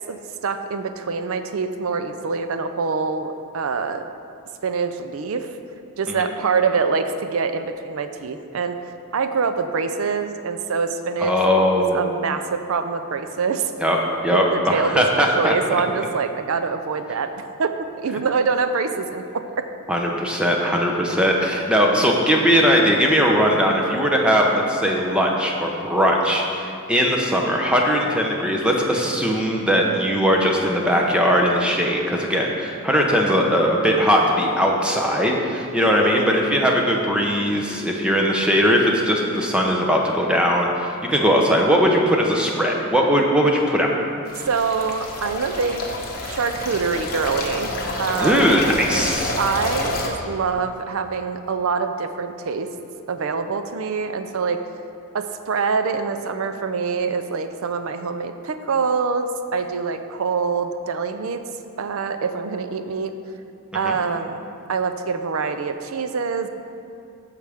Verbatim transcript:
stuck in between my teeth more easily than a whole uh, spinach leaf. Just mm-hmm. that part of it likes to get in between my teeth. And I grew up with braces, and so spinach oh. is a massive problem with braces. Yep, yep. The tail especially, so I'm just like, I gotta avoid that, even though I don't have braces anymore. one hundred percent, one hundred percent. Now, so give me an idea, give me a rundown. If you were to have, let's say, lunch or brunch in the summer, one hundred ten degrees, let's assume that you are just in the backyard in the shade, because again, one hundred ten is a, a bit hot to be outside, you know what I mean? But if you have a good breeze, if you're in the shade, or if it's just the sun is about to go down, you can go outside. What would you put as a spread? What would what would you put out? So I'm a big charcuterie girly. Um, Ooh, nice. I love having a lot of different tastes available to me, and so like a spread in the summer for me is like some of my homemade pickles. I do like cold deli meats uh, if I'm gonna eat meat. Um, I love to get a variety of cheeses.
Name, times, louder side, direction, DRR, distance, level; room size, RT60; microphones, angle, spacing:
voice 1, 0.1-4.0 4.6-5.5 6.0-8.8 9.1-11.3 11.7-13.7 14.3-17.3 17.6-19.2 19.6-19.7 36.5-36.9 44.5-47.7 48.0-48.5 49.4-52.7 53.1-54.6 55.1-61.4 61.8-63.1 63.7-64.4 64.7-66.5, right 5 dB, 70° right, 8 dB, 0.5 m, -25 dB
voice 2, 11.2-12.1 13.8-14.0 14.2-15.8 19.9-43.9 48.1-49.4 63.8-64.0, equal, 5° right, -1 dB, 0.7 m, -19 dB
sound 1, 44.3-50.1, left 1 dB, 45° left, 1.0 m, -29 dB
14.0 x 5.0 x 3.5 m, 2.6 s
head